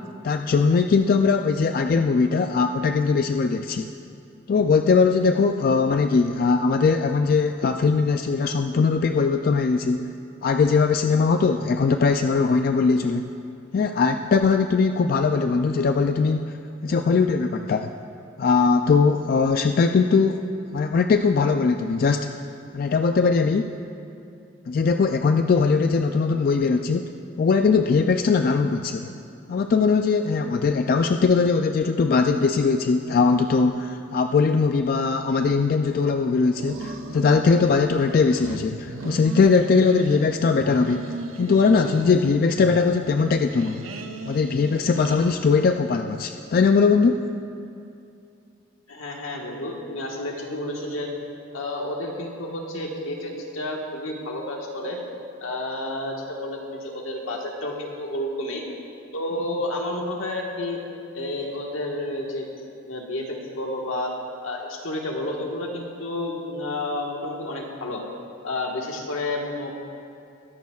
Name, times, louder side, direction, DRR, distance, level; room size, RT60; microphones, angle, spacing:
voice 1, 0.2-3.9 4.5-10.1 10.4-13.3 13.7-16.6 16.8-17.9 18.4-20.4 20.7-22.4 22.7-23.7 24.7-27.0 27.4-29.1 29.5-43.8 44.2-47.2, left 4 dB, 45° left, 6 dB, 0.3 m, -20 dB
sound 1, 36.5-38.6 38.9-40.3 40.6-42.3 42.6-45.8, right 2 dB, 85° right, 0.7 m, -37 dB
voice 2, 48.9-51.1 51.5-55.0 55.4-58.6 59.1-60.8 61.1-62.5 62.9-64.1 64.4-68.0 68.4-69.8, left 1 dB, 80° left, 0 dB, 1.5 m, -30 dB
20.5 x 10.5 x 2.4 m, 2.6 s
head